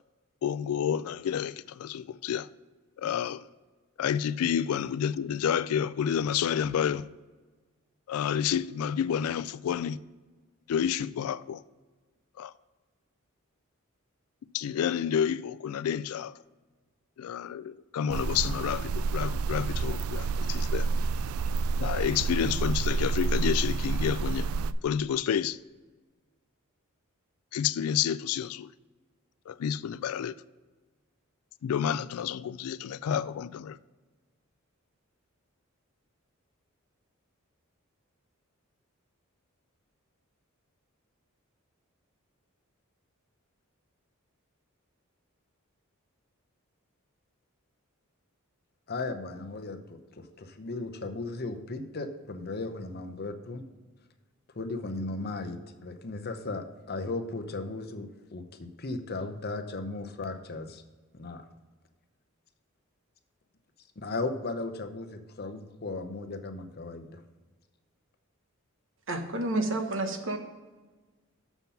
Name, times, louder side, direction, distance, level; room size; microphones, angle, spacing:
voice 1, 0.4-2.5 3.0-3.4 4.0-7.1 8.1-10.0 10.7-11.6 12.4-12.5 14.5-16.3 17.2-20.9 21.8-24.5 24.8-25.6 27.5-28.7 29.5-30.3 31.6-33.8, left 8 dB, 90° left, 0.3 m, -29 dB
sound 1, 18.1-24.7, right 4 dB, 75° right, 0.3 m, -29 dB
voice 2, 48.9-49.8 50.1-53.6 54.6-60.8 61.1-61.4 64.0-67.2, left 3 dB, 45° left, 0.7 m, -36 dB
voice 3, 69.1-70.4, right 2 dB, 60° right, 1.0 m, -30 dB
7.0 x 5.8 x 5.6 m
head